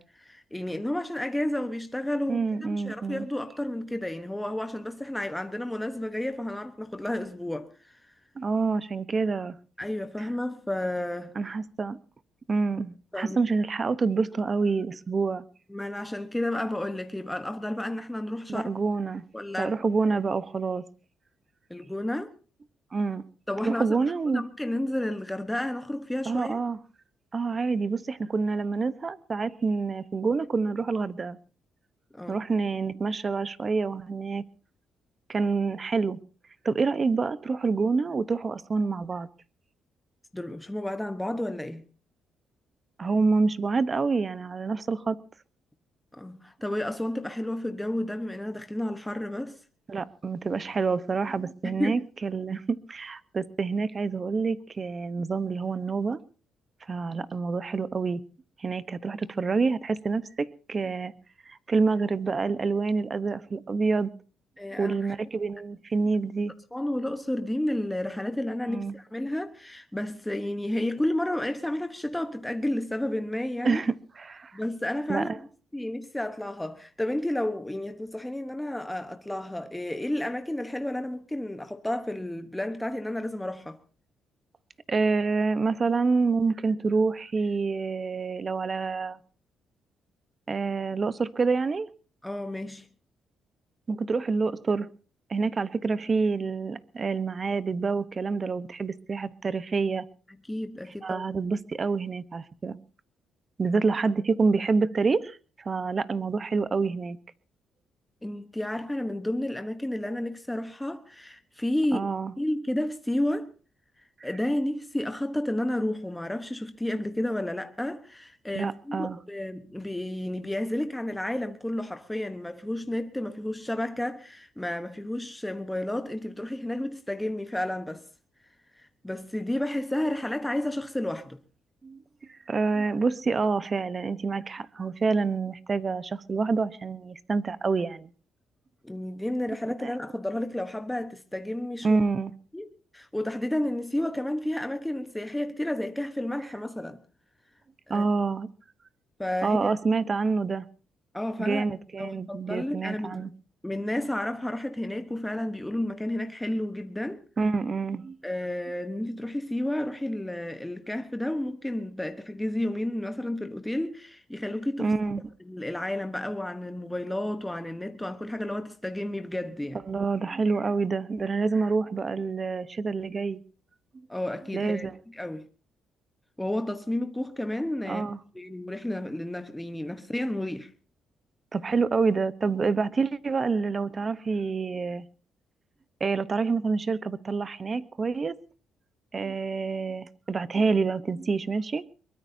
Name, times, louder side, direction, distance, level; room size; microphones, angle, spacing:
voice 1, 0.0-8.1 9.8-11.3 13.1-13.4 15.7-18.7 19.3-19.7 21.7-22.3 23.5-24.0 24.3-26.6 32.1-32.4 40.3-41.8 46.1-49.6 51.6-52.0 64.6-65.1 66.7-73.8 74.5-75.4 75.7-83.8 92.2-92.9 100.5-101.2 108.2-112.1 112.4-113.5 114.2-128.0 128.8-131.4 138.8-142.0 142.5-142.7 142.9-147.0 147.9-148.1 149.2-149.7 151.1-151.6 152.0-153.3 153.6-157.2 158.2-164.9 165.4-169.8 174.1-175.5 176.4-178.0 178.3-180.7, left 1 dB, 10° left, 1.1 m, -31 dB
voice 2, 2.3-3.3 8.4-9.6 11.4-12.0 12.5-15.4 18.5-19.2 19.6-20.8 22.9-23.2 23.6-24.4 26.3-26.8 27.3-31.4 32.3-34.4 35.3-36.2 36.6-39.3 43.0-45.2 49.9-56.2 56.9-58.2 58.6-61.1 61.5-64.1 64.7-66.5 68.7-68.9 73.6-74.6 75.1-75.4 84.9-89.2 90.5-91.9 93.9-94.9 95.3-100.1 101.0-102.8 103.6-105.4 105.6-107.2 111.9-112.3 114.2-114.3 118.5-119.2 131.8-132.0 132.5-138.1 139.5-139.9 141.8-142.3 147.9-148.5 149.4-150.7 151.4-153.3 157.4-158.2 164.8-165.2 169.9-173.4 174.5-174.9 177.9-178.2 181.5-185.1 186.0-188.3 189.1-191.8, right 4 dB, 35° right, 1.0 m, -27 dB
22.5 x 21.0 x 2.8 m
cardioid pair, 90°, 0 cm